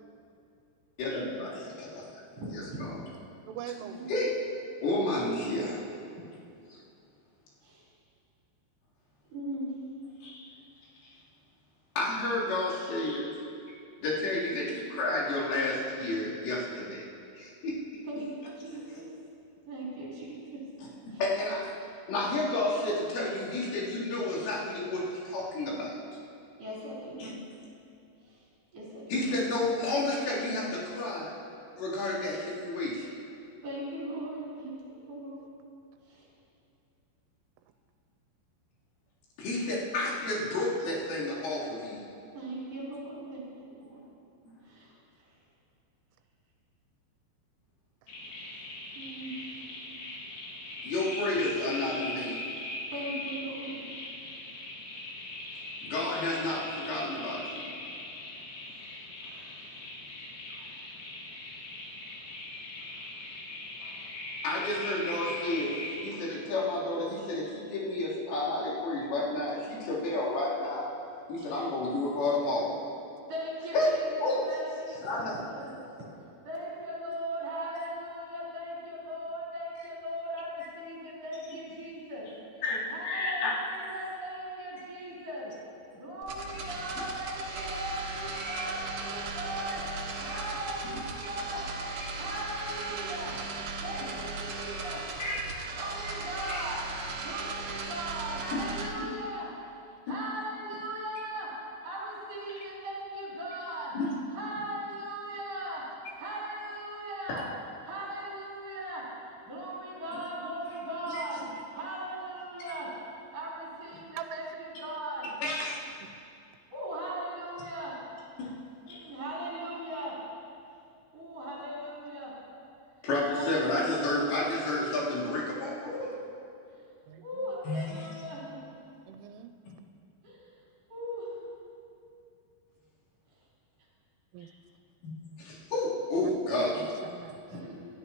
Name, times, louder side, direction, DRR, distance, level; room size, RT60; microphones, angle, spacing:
voice 1, 1.0-2.1 2.5-3.0 4.1-4.5 4.8-5.8 6.7-6.8 10.2-10.5 12.0-13.3 14.0-17.0 17.4-17.8 21.1-21.7 22.1-26.0 27.2-27.3 29.1-31.4 31.8-33.1 39.4-42.1 50.8-52.4 55.8-57.7 64.4-70.9 71.3-72.8 73.7-73.9 74.2-74.5 75.0-75.4 82.6-84.0 88.3-88.7 90.9-91.0 92.0-92.1 95.2-95.7 96.5-96.6 103.9-104.1 107.3-107.4 110.1-110.2 111.1-111.2 115.4-115.8 118.4-118.5 118.9-119.1 123.0-125.9 127.6-128.1 135.4-136.8, left 2 dB, 85° left, -8 dB, 6.1 m, -31 dB
voice 2, 2.4-3.0 3.8-4.1 7.6-7.8 9.3-9.7 18.1-19.1 19.7-20.6 21.1-21.2 26.6-27.3 28.2-28.4 28.7-29.2 32.0-32.2 33.6-35.4 36.1-36.2 42.3-44.0 44.6-44.9 48.5-48.6 49.0-49.5 50.6-50.9 52.9-53.9 55.5-55.7 58.6-58.9 59.2-59.8 62.1-62.4 62.8-63.2 64.5-64.6 66.5-66.6 71.4-71.7 73.3-75.8 76.4-82.3 82.9-85.5 85.9-89.8 90.2-91.7 92.1-93.3 93.8-95.0 95.8-96.9 97.2-99.5 100.1-101.5 101.8-103.9 104.3-105.8 106.2-107.5 107.8-109.0 109.4-111.4 111.7-112.9 113.3-115.3 116.7-117.9 118.9-120.1 121.1-122.3 123.3-123.6 123.9-124.1 125.8-126.1 127.2-128.6 130.2-130.4 130.9-131.3 137.5-137.7, right 1 dB, 35° right, -7 dB, 4.8 m, -39 dB
voice 3, 3.5-4.1 114.2-114.4 127.1-127.5 129.1-129.5 134.3-134.5 136.2-137.4, right 9 dB, 85° right, 8 dB, 3.1 m, -42 dB
sound 1, 48.1-66.1, left 2 dB, 60° left, 3.6 m, -40 dB
sound 2, 86.2-98.9, right 3 dB, 60° right, 2.1 m, -38 dB
28.0 x 13.0 x 3.0 m, 2.5 s
omnidirectional pair, 5.6 m